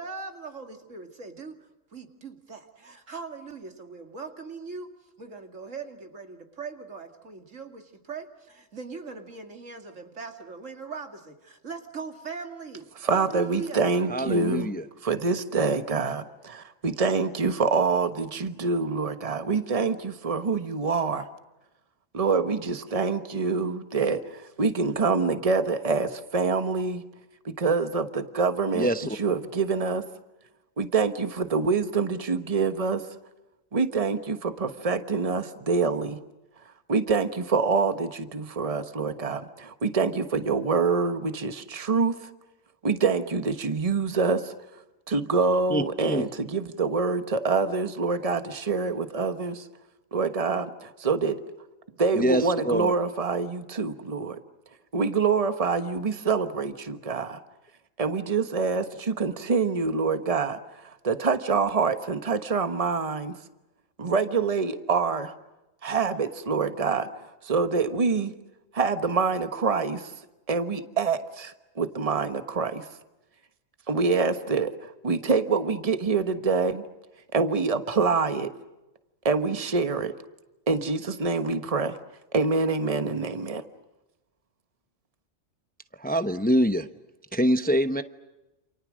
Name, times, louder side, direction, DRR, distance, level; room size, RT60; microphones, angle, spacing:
voice 1, 0.0-1.6 1.9-4.9 5.2-13.9, right 4 dB, 80° right, 5 dB, 2.7 m, -40 dB
voice 2, 13.0-14.7 15.0-21.3 22.1-27.0 27.4-28.9 29.2-30.0 30.8-33.0 33.7-36.2 36.9-42.1 42.8-44.5 45.1-49.7 50.1-51.4 52.0-54.4 54.9-57.4 58.0-63.3 64.0-65.3 65.8-68.3 68.7-70.1 70.5-72.9 73.9-76.8 77.3-78.5 79.2-80.1 80.7-81.9 82.3-83.6, right 4 dB, 30° right, 9 dB, 1.3 m, -26 dB
voice 3, 14.1-14.8 28.7-29.2 45.7-46.2 52.1-52.9 86.0-86.9 87.3-88.0, equal, 10° left, 10 dB, 0.7 m, -25 dB
29.0 x 28.0 x 6.4 m, 1.0 s
omnidirectional pair, 1.3 m